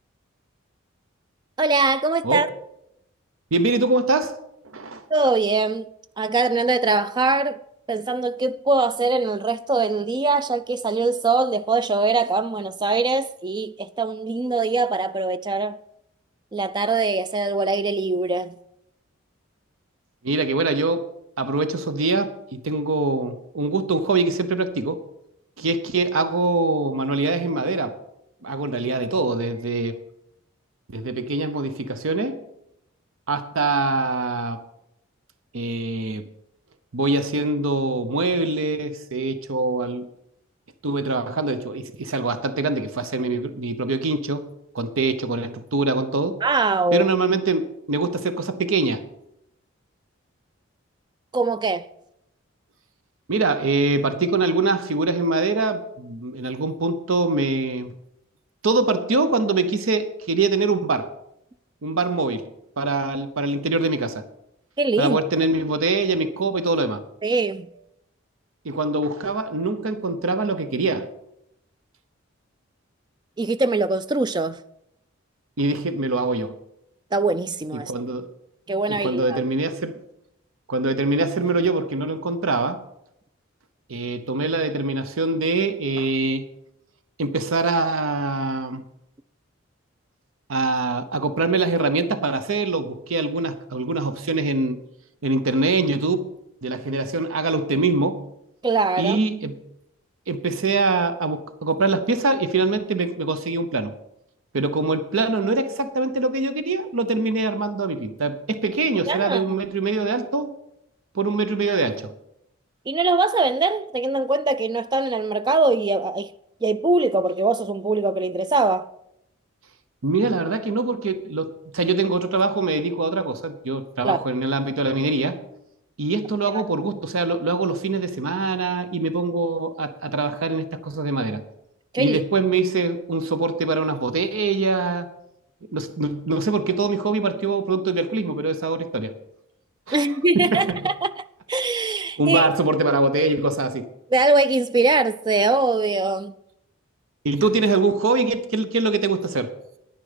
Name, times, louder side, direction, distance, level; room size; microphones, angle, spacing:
voice 1, 1.6-2.5 5.1-5.9 6.2-7.6 7.9-15.8 16.5-18.5 46.4-47.1 51.3-51.9 64.8-65.2 67.2-67.7 73.4-74.6 77.1-77.9 78.7-79.4 98.6-99.2 109.1-109.4 112.9-116.3 116.6-118.9 124.0-124.2 126.5-126.6 131.9-132.2 139.9-142.5 144.1-146.3, right 3 dB, 20° right, 0.3 m, -22 dB
voice 2, 3.5-4.4 4.7-5.0 20.2-21.1 21.4-25.0 25.6-28.0 28.4-30.0 30.9-32.4 33.3-34.6 35.5-36.2 36.9-40.1 40.8-46.4 46.9-49.1 53.3-57.9 58.6-61.1 61.8-62.5 62.8-64.2 65.0-67.0 68.6-71.1 75.6-76.6 77.7-78.3 78.9-80.0 80.7-82.8 83.9-86.5 87.2-88.8 90.5-94.8 95.2-96.3 96.6-98.3 99.0-99.6 100.3-103.9 104.5-110.5 111.1-112.1 120.0-125.4 126.0-131.4 132.0-135.1 135.7-139.1 139.9-140.0 140.3-140.8 142.2-143.9 147.2-149.5, right 3 dB, 80° right, 0.7 m, -23 dB
10.0 x 9.9 x 5.1 m
head